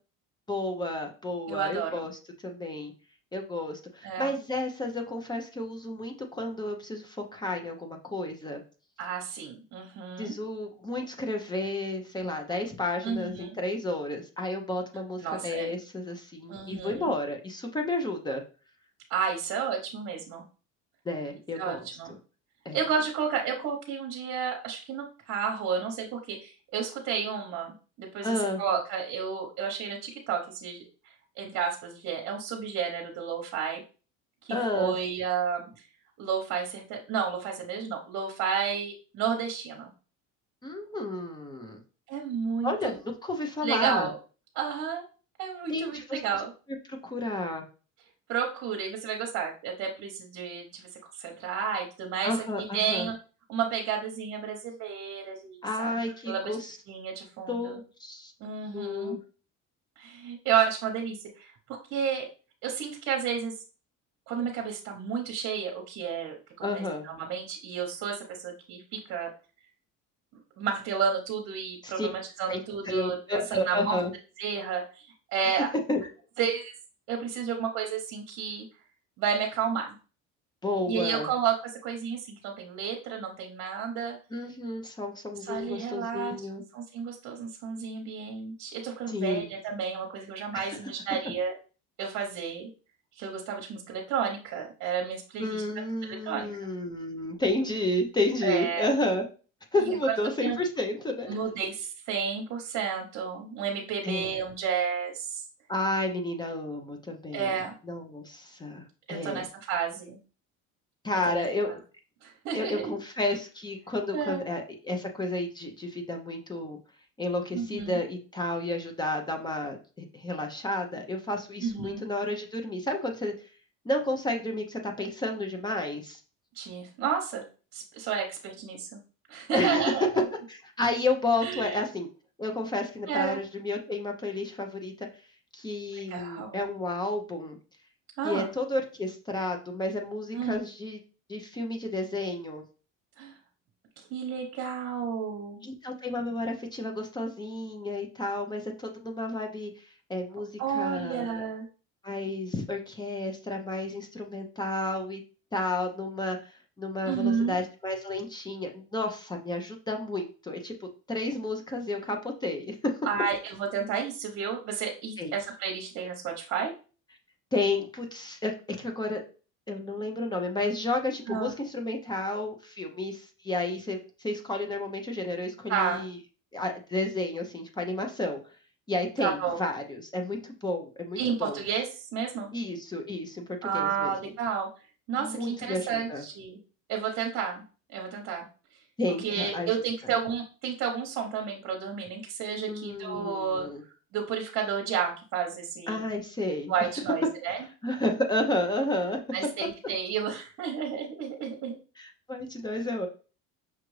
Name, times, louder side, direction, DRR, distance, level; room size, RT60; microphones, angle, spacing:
voice 1, 0.5-2.1 2.4-2.9 3.3-8.6 10.2-18.4 21.0-21.9 22.6-22.8 28.2-28.6 34.5-35.0 40.6-41.8 42.6-44.1 45.7-46.2 46.9-47.6 52.2-53.1 55.6-56.8 57.5-58.3 58.7-59.2 66.6-67.0 71.8-72.1 72.5-74.1 75.9-76.1 80.6-81.3 84.3-86.6 89.1-89.5 90.5-90.8 95.4-99.3 99.7-101.4 104.0-104.3 105.7-109.4 111.0-111.8 112.5-116.8 117.2-123.5 123.8-126.2 129.5-129.9 130.5-132.1 132.4-135.1 135.5-137.6 138.2-141.0 141.3-142.6 145.6-151.4 152.0-155.2 155.5-163.1 165.2-165.3 167.5-169.2 169.7-176.2 176.5-178.4 178.9-181.6 182.5-184.1 185.2-186.2 189.0-189.7 192.7-193.8 195.9-196.7 197.5-199.2 202.0-203.1, left 1 dB, 15° left, 4 dB, 0.6 m, -31 dB
voice 2, 1.5-2.1 4.0-4.3 9.0-10.3 13.0-13.5 15.2-15.7 16.5-17.1 19.1-20.4 21.5-22.1 22.7-30.8 31.4-33.8 34.5-35.7 36.2-39.9 42.1-43.0 43.6-44.2 44.5-45.0 45.4-46.5 48.3-50.9 51.2-53.1 53.5-55.9 56.3-56.6 56.9-57.8 58.4-59.2 60.0-62.3 62.6-63.5 64.3-69.3 70.6-74.0 74.4-75.7 76.4-76.7 77.1-78.7 79.2-79.9 80.9-84.2 85.4-86.4 86.7-91.5 92.0-92.7 93.2-95.6 96.0-96.5 98.4-98.9 100.1-100.2 100.4-100.6 101.3-105.4 107.3-107.7 109.1-110.2 111.3-111.4 112.2-113.0 114.1-114.4 117.5-118.0 121.6-122.0 126.5-127.4 127.7-129.0 129.3-130.3 131.4-131.8 133.1-133.4 136.1-136.6 138.2-138.5 140.3-140.6 143.2-143.3 144.1-145.6 150.6-151.7 157.0-157.6 163.0-166.7 171.3-171.5 175.7-176.0 179.2-179.6 181.2-182.5 183.6-184.7 185.1-186.6 186.9-187.6 187.9-188.5 189.2-193.7 194.1-196.1 196.7-197.6 199.3-201.7, right 7 dB, 65° right, 1 dB, 0.9 m, -31 dB
5.7 x 2.5 x 3.1 m, 0.36 s
cardioid pair, 120°, 30 cm